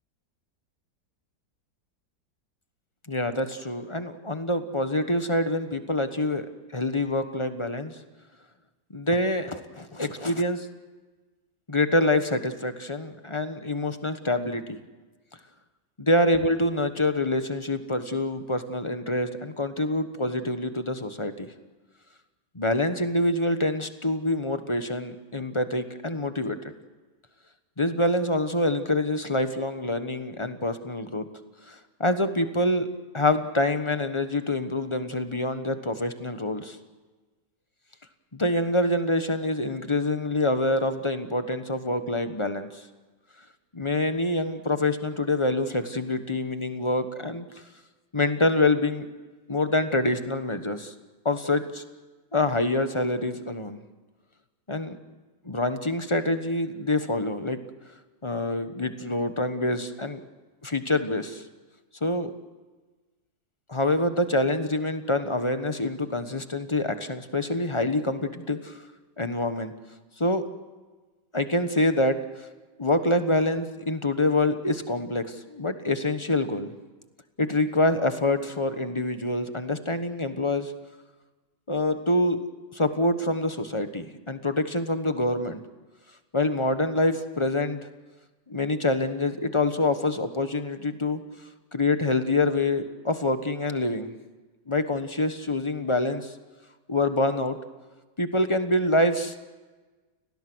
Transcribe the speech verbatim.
Yeah, that's true. And on the positive side, when people achieve healthy work-life balance, they experience greater life satisfaction and emotional stability. They are able to nurture relationship, pursue personal interest, and contribute positively to the society. Balanced individual tends to be more patient, empathic, and motivated. This balance also encourages lifelong learning and personal growth, as the people have time and energy to improve themselves beyond their professional roles. The younger generation is increasingly aware of the importance of work life balance. Many young professionals today value flexibility, meaning work, and mental well being more than traditional measures of such a higher salaries alone. And branching strategy they follow, like uh, git flow, trunk based, and feature based. So, however, the challenge remains turn awareness into consistency action, especially highly competitive environment. So, I can say that work-life balance in today's world is complex but essential goal. It requires efforts for individuals, understanding employers uh, to support from the society and protection from the government. While modern life present many challenges, it also offers opportunity to create healthier way of working and living. By conscious choosing balance over burnout, people can build lives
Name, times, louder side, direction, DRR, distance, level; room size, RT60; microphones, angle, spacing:
voice 1, 3.1-6.5 6.7-8.0 8.9-10.7 11.7-14.8 16.0-21.5 22.5-26.6 27.8-31.3 31.7-32.9 33.1-36.8 38.3-42.8 43.7-47.4 48.1-49.1 49.5-50.9 51.2-51.8 52.3-53.8 54.7-55.0 55.4-57.6 58.2-60.2 60.6-61.4 62.0-62.3 63.7-68.8 69.2-69.7 70.2-70.4 71.3-72.5 72.8-76.7 77.4-80.7 81.7-82.5 82.7-85.6 86.3-87.9 88.5-91.2 91.7-94.1 94.7-96.3 96.9-97.6 98.2-99.4, left 2 dB, 20° left, 9 dB, 1.1 m, -26 dB
30.0 x 19.0 x 6.3 m, 1.3 s
omnidirectional pair, 1.8 m